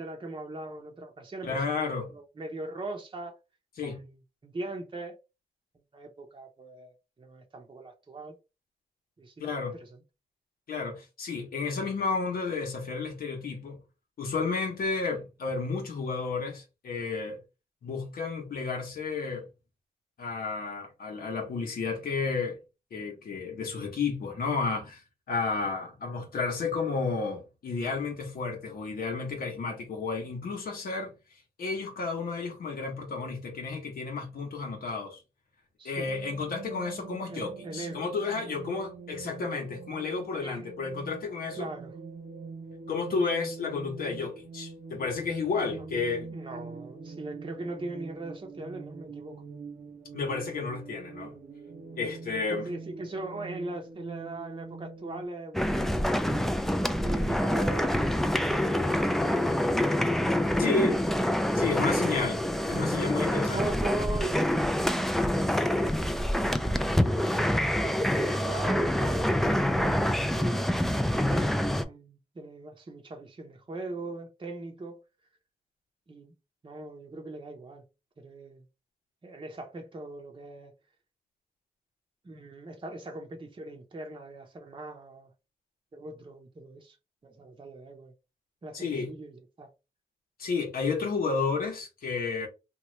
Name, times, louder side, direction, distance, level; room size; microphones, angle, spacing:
voice 1, 0.0-3.4 3.8-4.2 4.4-5.2 5.9-8.3 9.2-9.3 9.7-10.0 34.9-35.0 35.8-36.2 37.3-38.1 38.4-38.8 40.4-40.7 41.5-41.9 45.6-45.9 46.2-49.4 52.5-56.5 57.0-58.0 58.8-59.1 60.8-61.1 62.1-62.3 63.1-64.8 66.1-66.7 67.2-70.7 71.3-71.5 71.8-75.0 76.1-76.3 76.6-77.8 78.2-78.7 79.2-80.7 82.2-85.3 85.9-87.0 87.2-88.1 88.6-89.7, right 2 dB, 35° right, 0.7 m, -40 dB
voice 2, 1.4-2.1 3.8-4.0 9.4-9.8 10.7-13.8 14.2-17.4 17.8-19.4 20.2-22.6 22.9-25.0 25.3-31.1 31.6-35.2 35.8-41.7 42.9-46.3 50.1-51.4 52.0-52.7 60.6-61.0 61.5-62.4 62.7-63.6 88.7-89.1 90.4-92.5, left 4 dB, 80° left, 0.9 m, -32 dB
sound 1, 36.1-55.2, right 5 dB, 70° right, 0.6 m, -44 dB
sound 2, 55.5-71.8, left 1 dB, ahead, 0.3 m, -26 dB
3.0 x 2.3 x 3.0 m
cardioid pair, 75°, 15 cm